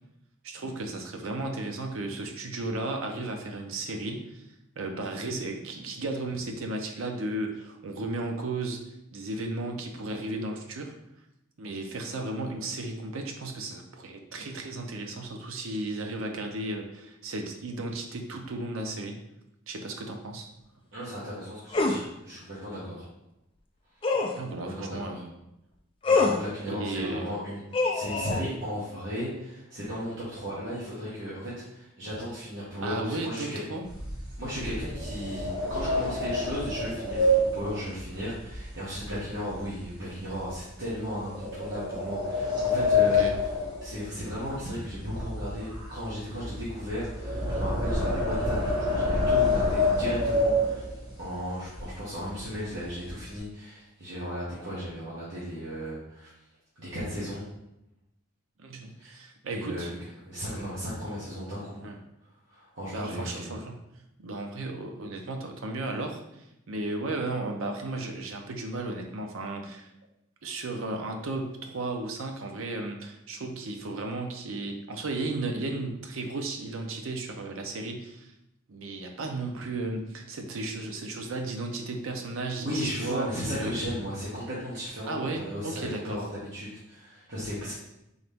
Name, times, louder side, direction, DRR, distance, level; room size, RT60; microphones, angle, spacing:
voice 1, 0.4-4.4 4.8-8.8 9.1-10.9 11.6-19.2 19.7-20.5 24.3-25.3 26.7-27.3 32.8-33.8 43.0-43.4 58.6-59.9 61.1-61.2 61.8-62.0 62.9-63.8 64.2-69.9 70.4-78.3 78.7-83.7 85.1-86.2 87.6-87.7, right 2 dB, 85° right, 4 dB, 0.6 m, -34 dB
voice 2, 20.9-23.0 24.6-25.2 26.1-27.6 27.9-33.6 34.4-43.5 43.8-50.8 51.2-56.3 56.8-57.5 59.0-59.1 59.5-59.9 60.2-61.8 62.5-63.5 82.6-87.7, equal, 60° right, -9 dB, 1.1 m, -35 dB
sound 1, 21.7-22.0 24.0-24.4 26.0-26.4 27.7-28.4, left 3 dB, 25° left, 0.3 m, -24 dB
sound 2, 33.8-39.2 39.5-39.8 40.3-40.5 41.3-44.6 44.9-51.1 51.7-51.8 52.1-52.4 52.7-53.4, left 2 dB, 20° right, 1.1 m, -27 dB
4.0 x 2.9 x 3.4 m, 0.86 s
head